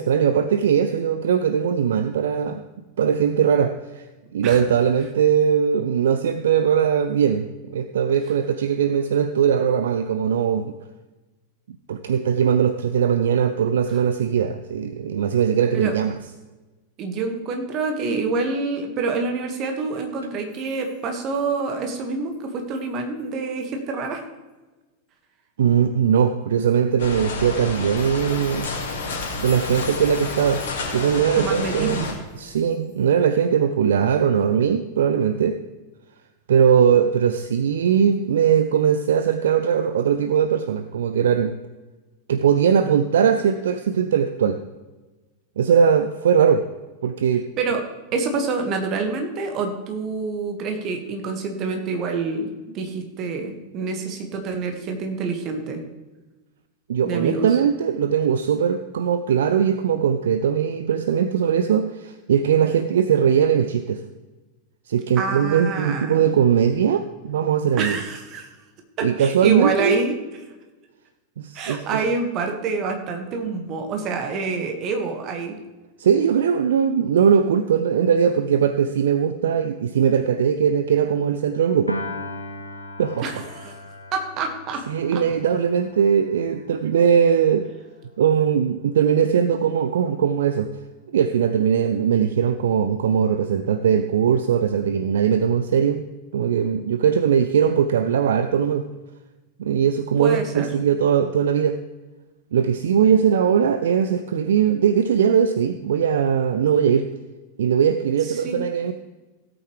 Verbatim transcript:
extraño. Aparte que eso, yo creo que tengo un imán para, para gente rara. Y lamentablemente no siempre rara bien. Esta vez con esta chica que mencionas tú era rara mal, como no, ¿por qué me estás llamando a las tres de la mañana por una semana seguida? Sí, y más si me siquiera que me Pero llamas. yo encuentro que igual, pero en la universidad tú encontré que pasó eso mismo, que fuiste un imán de gente rara. Mm, no, curiosamente en la universidad también de la gente que la que estaba. Yo no Tu era, magnetismo. sí, no era la gente popular o normie, probablemente, pero, pero sí me comencé a acercar a otra- otro tipo de personas, como que eran, que podían apuntar a cierto éxito intelectual. Eso era, fue raro, porque Pero, ¿eso pasó naturalmente o tú crees que inconscientemente igual dijiste necesito tener gente inteligente yo de amigos? honestamente lo tengo súper como claro y es como concreto mi pensamiento sobre eso, y es que la gente que se reía de mis chistes. Si es que entienden mi tipo de Ah, comedia, vamos a ser amigos. Y igual casualmente, ahí es- es- hay es- en parte bastante humor, o sea, eh, ego ahí. sí, yo creo, no, no lo oculto en en realidad, porque aparte sí me gusta y, y sí me percaté que era, que era como el centro del grupo. Sí, inevitablemente eh, terminé, um, terminé siendo como, como, como eso. Y al final terminé, me eligieron como, como representante del curso, a pesar de que nadie me tomó en serio. Como que yo creo que me eligieron porque hablaba harto, ¿no? Y eso es como algo Puede que ser. persiguió toda, toda la vida. Lo que sí voy a hacer ahora es escribir, de de hecho ya lo decidí, voy a, no voy a ir, y le voy a escribir a esta persona Sí. que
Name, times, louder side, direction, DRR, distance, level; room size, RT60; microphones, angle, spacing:
voice 1, 0.0-2.6 3.0-4.0 4.3-10.7 11.9-16.2 25.6-28.7 29.4-30.6 30.9-32.1 32.4-35.6 36.5-41.5 42.3-44.6 45.6-46.6 47.0-47.5 56.9-64.0 64.9-68.0 69.0-70.0 71.4-72.0 76.0-82.0 83.0-83.4 84.9-87.7 88.2-90.7 91.1-96.0 96.3-98.8 99.6-101.8 102.5-107.1 107.6-108.9, right 7 dB, 60° right, 10 dB, 0.5 m, -20 dB
voice 2, 17.0-24.2 31.3-32.2 47.6-47.8 48.1-52.5 52.7-55.8 57.0-57.5 65.2-66.2 67.8-68.5 69.0-70.2 71.5-75.5 83.2-83.7 84.1-84.8 100.2-100.7 108.3-108.6, right 4 dB, 35° right, 4 dB, 1.8 m, -27 dB
sound 1, 20.5-21.7 22.3-22.5 22.7-22.9 23.2-23.3 23.6-23.8 24.0-24.1 27.7-33.2, left 10 dB, 40° left, 1.9 m, -48 dB
Riverside walking past waterfalls, 27.0-32.1, left 4 dB, 60° left, 2.3 m, -30 dB
Piano, 81.9-88.3, left 2 dB, 85° left, 1.4 m, -38 dB
16.5 x 8.8 x 3.3 m, 1.2 s
figure-of-eight pair, 90°, 0 cm